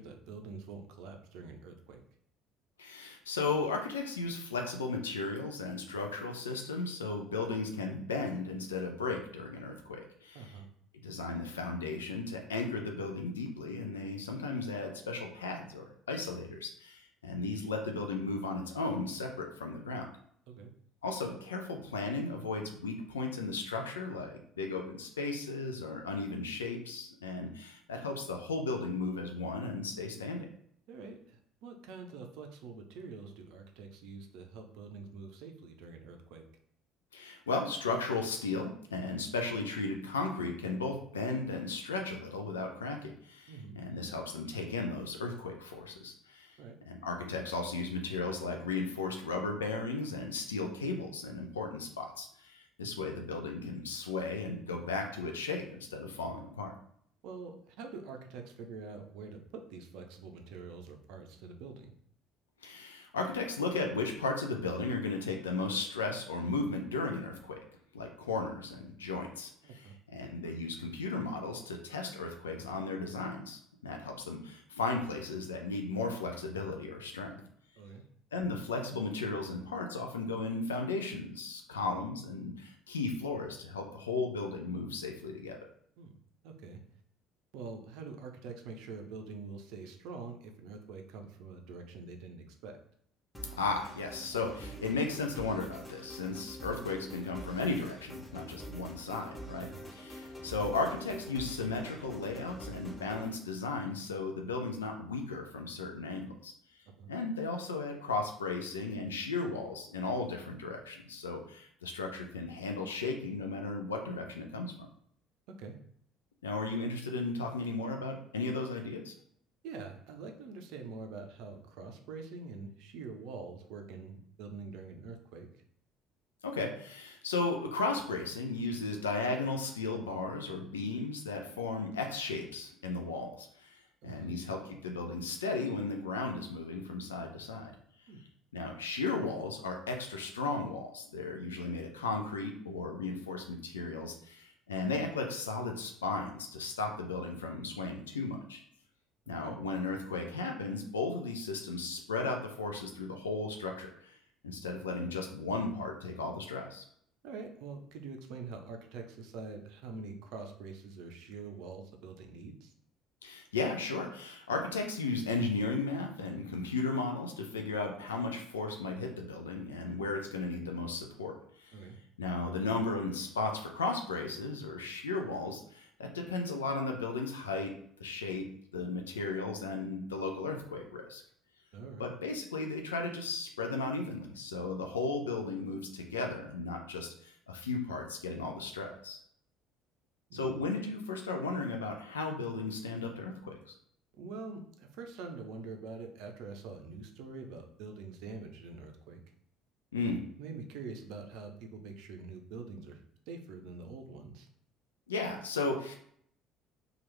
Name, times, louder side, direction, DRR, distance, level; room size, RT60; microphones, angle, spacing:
voice 1, 0.0-2.0 10.3-10.7 20.5-20.7 30.9-36.4 43.5-43.8 46.6-46.7 57.2-61.9 69.6-70.0 77.8-78.0 86.0-86.1 86.4-86.8 87.5-92.8 99.6-99.9 107.0-107.1 115.6-115.8 119.6-125.5 134.0-134.3 138.1-138.2 149.3-149.6 157.2-162.7 171.7-172.0 181.7-182.1 190.3-190.6 194.1-199.2 200.4-204.5, right 4 dB, 65° right, 5 dB, 0.5 m, -45 dB
voice 2, 2.8-10.5 11.0-20.1 21.0-30.5 37.1-46.6 46.9-56.7 62.6-67.6 67.9-69.8 70.1-77.4 78.3-85.6 93.6-106.5 107.1-114.9 116.4-119.1 126.4-137.7 138.5-148.6 149.3-154.2 154.4-156.8 163.2-171.3 171.6-171.7 172.2-177.7 178.0-178.5 178.7-181.2 182.0-189.2 190.3-193.7 199.9-200.2 205.1-205.9, left 3 dB, 85° left, 4 dB, 0.3 m, -35 dB
sound 1, 93.3-103.4, right 1 dB, 10° left, 0.9 m, -46 dB
2.9 x 2.3 x 3.2 m, 0.66 s
figure-of-eight pair, 55°, 0 cm